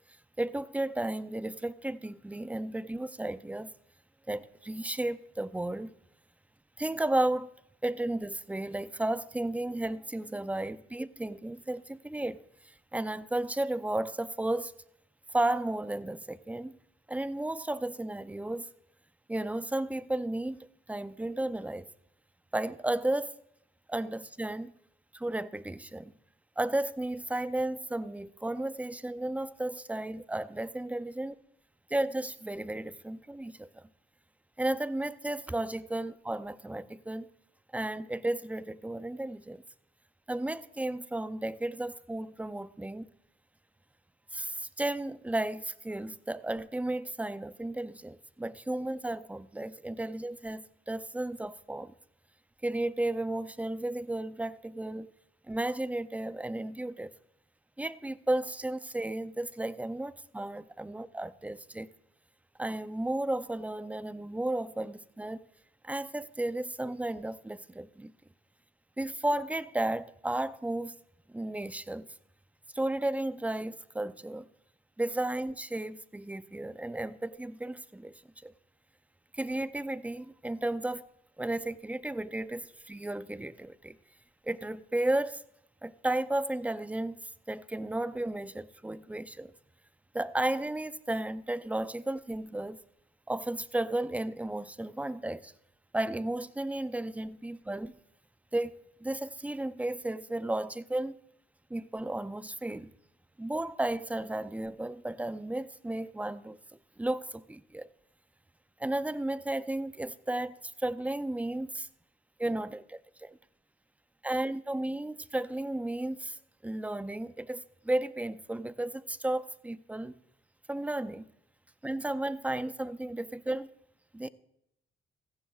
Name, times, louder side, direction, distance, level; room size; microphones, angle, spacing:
voice 1, 0.4-3.7 4.3-5.9 6.8-7.5 7.8-14.7 15.3-16.7 17.1-18.7 19.3-21.9 22.5-23.3 23.9-24.7 25.1-26.1 26.6-31.3 31.9-33.9 34.6-37.3 37.7-39.6 40.3-43.1 44.3-51.9 52.6-55.1 55.5-57.1 57.8-61.9 62.6-65.4 65.8-68.1 69.0-70.9 71.3-72.1 72.7-74.4 75.0-78.1 78.4-78.5 79.3-81.1 81.4-84.0 84.4-85.4 85.8-87.2 87.5-89.5 90.1-92.8 93.3-95.5 95.9-98.0 98.5-101.2 101.7-102.9 103.4-106.6 107.0-107.9 108.8-111.9 112.4-113.4 114.2-116.4 116.6-120.1 120.7-121.2 121.8-123.7 124.1-124.3, right 1 dB, 5° right, 0.5 m, -33 dB
16.0 x 14.5 x 2.4 m
cardioid pair, 90°, 20 cm